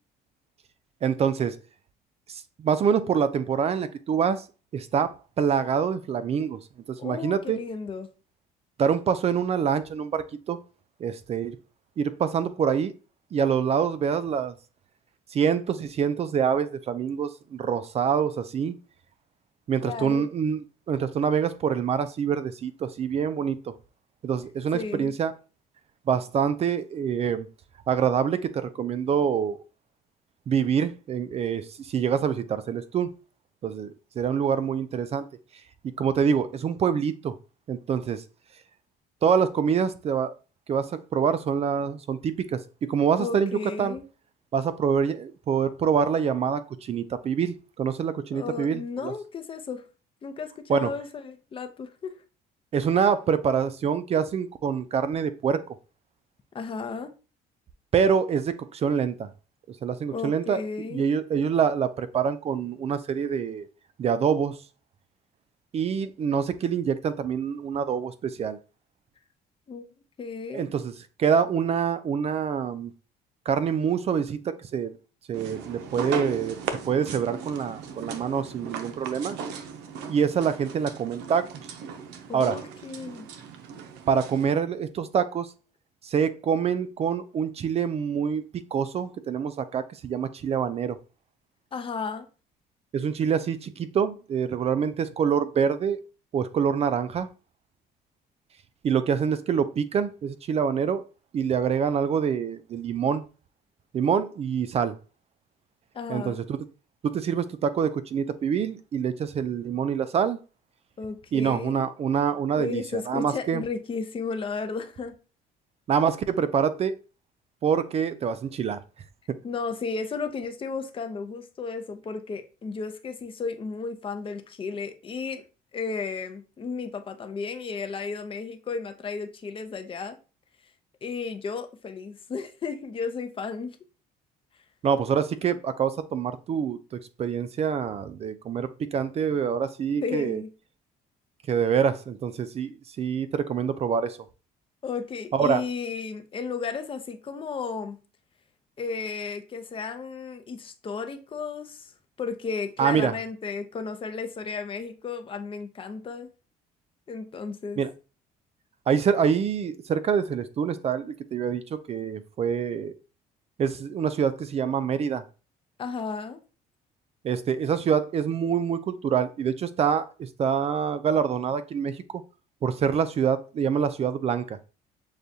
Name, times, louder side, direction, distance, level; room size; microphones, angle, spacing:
voice 1, 1.0-1.6 2.3-4.5 4.7-5.1 5.4-6.6 6.9-7.6 8.8-10.6 11.0-11.6 12.0-12.9 13.3-14.5 15.3-18.8 19.7-23.7 24.2-25.3 26.1-27.5 27.9-29.6 30.5-33.1 33.6-35.2 35.8-37.3 37.7-38.2 39.2-40.3 40.7-44.0 44.5-49.1 50.7-50.9 52.7-55.7 57.9-59.3 59.7-60.6 60.9-63.7 64.0-64.6 65.7-68.6 70.5-70.9 71.2-72.9 73.5-74.9 75.3-76.6 76.9-79.4 80.1-81.6 82.3-82.6 84.1-85.5 86.0-91.0 92.9-96.0 96.3-97.3 98.8-101.0 101.3-103.2 103.9-104.9 106.1-106.6 107.0-110.4 111.3-113.6 115.9-117.0 117.6-118.8 119.3-119.4 134.8-136.8 137.2-140.4 141.5-144.2 145.3-145.6 152.8-153.2 157.8-157.9 158.9-161.6 161.9-162.9 163.6-165.2 167.2-172.2 172.6-174.6, right 7 dB, 40° right, 0.3 m, -26 dB
voice 2, 7.0-8.1 19.8-20.3 24.7-25.1 43.2-44.0 48.3-49.8 50.2-52.1 56.5-57.1 60.1-61.1 69.7-69.9 70.2-70.7 82.3-83.3 91.7-92.3 105.9-106.4 111.0-111.9 112.6-115.1 119.4-125.5 125.7-130.2 131.0-133.8 140.0-140.5 144.8-148.0 148.8-151.9 152.2-156.3 157.1-157.8 165.8-166.4, left 5 dB, 30° left, 0.6 m, -34 dB
sound 1, 75.3-84.5, right 6 dB, 85° right, 0.6 m, -37 dB
6.5 x 2.3 x 2.6 m
cardioid pair, 110°, 17 cm